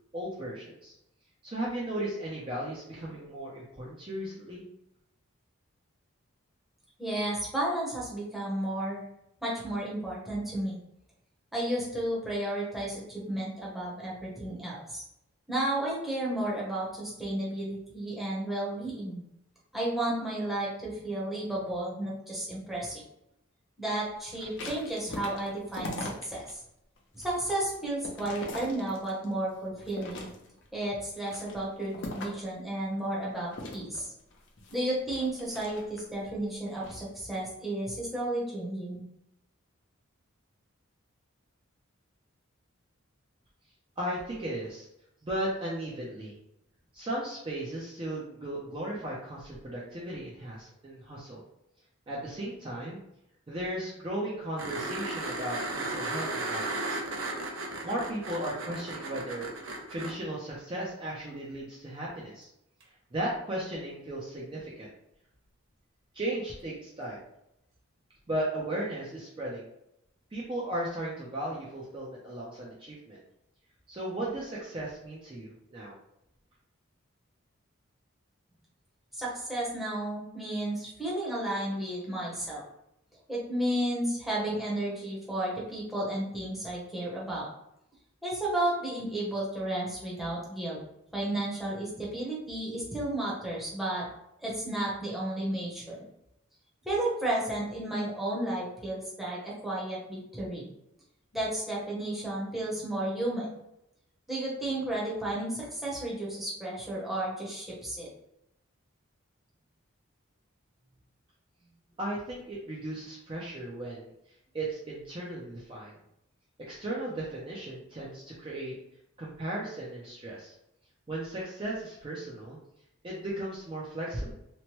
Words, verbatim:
old versions. So have you noticed any values becoming more important to you recently? Yes, balance has become more much more important to me. I used to prioritize achievement above everything else. Now I care more about sustainability and well-being. I want my life to feel livable, not just impressive. That shift changes how I define success. Success feels quieter now but more fulfilling. It's less about recognition and more about peace. Do you think society's definition of success is slowly changing? I think it is, but unevenly. Some spaces still gl- glorify constant productivity and, has- and hustle. At the same time, there's growing conversation about mental health and balance. More people are questioning whether traditional success actually leads to happiness. That questioning feels significant. Change takes time, but awareness is spreading. People are starting to value fulfillment alongside achievement. So, what does success mean to you now? Success now means feeling aligned with myself. It means having energy for the people and things I care about. It's about being able to rest without guilt. Financial stability still matters, but it's not the only measure. Feeling present in my own life feels like a quiet victory. That definition feels more human. Do you think redefining success reduces pressure or just shifts it? I think it reduces pressure when it's internally defined. External definition tends to create comparison and stress. When success is personal, it becomes more flexible.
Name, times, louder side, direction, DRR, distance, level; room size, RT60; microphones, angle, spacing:
voice 1, 0.1-0.9 1.4-4.6 44.0-44.9 45.2-46.3 46.9-51.4 52.1-53.0 53.5-57.0 57.8-62.5 62.8-64.9 66.1-67.2 68.3-69.7 70.3-73.2 73.9-76.0 112.0-114.1 114.5-115.9 116.6-118.7 119.2-120.5 121.1-122.6 123.0-124.3, right 1 dB, 25° right, -5 dB, 0.4 m, -36 dB
voice 2, 7.0-9.0 9.4-10.8 11.5-15.0 15.5-19.2 19.7-23.0 23.8-26.6 27.1-30.3 30.7-34.1 34.7-39.0 79.1-82.6 83.3-87.5 88.2-90.8 91.1-94.0 94.4-96.0 96.8-100.7 101.3-103.5 104.3-108.1, right 1 dB, ahead, -6 dB, 0.7 m, -32 dB
sound 1, 24.3-26.5 27.0-29.3 29.8-30.7 31.2-32.5 33.5-36.2 36.7-37.0, left 1 dB, 55° left, 0.5 m, -41 dB
sound 2, 54.6-60.1 62.8-62.9, right 2 dB, 75° right, 0.6 m, -35 dB
2.9 x 2.1 x 2.9 m, 0.82 s
head